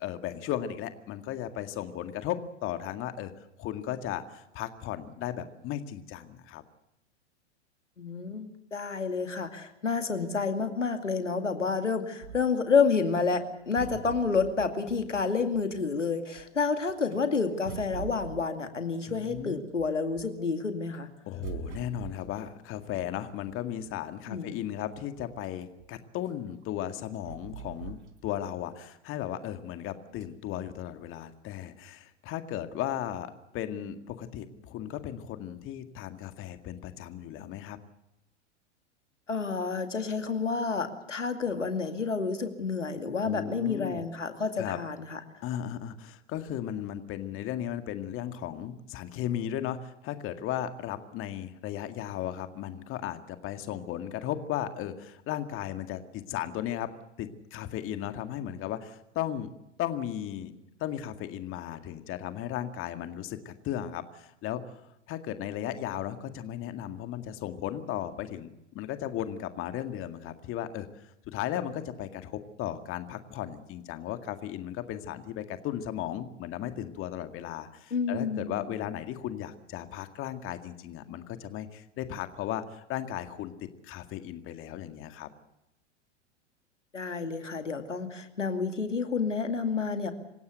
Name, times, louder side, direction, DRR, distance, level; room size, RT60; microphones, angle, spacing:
voice 1, 0.0-6.6 13.9-14.0 19.1-19.6 21.3-37.8 43.2-44.0 44.6-44.8 45.4-56.9 57.2-59.5 59.8-60.5 60.8-64.8 65.1-85.3, left 11 dB, 35° left, 8 dB, 2.0 m, -36 dB
voice 2, 8.0-21.1 24.3-24.5 39.3-45.2 77.9-78.6 86.9-90.1, left 5 dB, 90° left, 7 dB, 2.4 m, -29 dB
sound 1, 12.2-16.0 16.3-20.4 20.8-23.8 24.4-24.5 24.7-28.5 28.9-29.0 30.1-30.5 31.2-31.3, right 8 dB, 70° right, 3.7 m, -45 dB
27.0 x 16.5 x 8.2 m, 0.88 s
figure-of-eight pair, 100°, 36 cm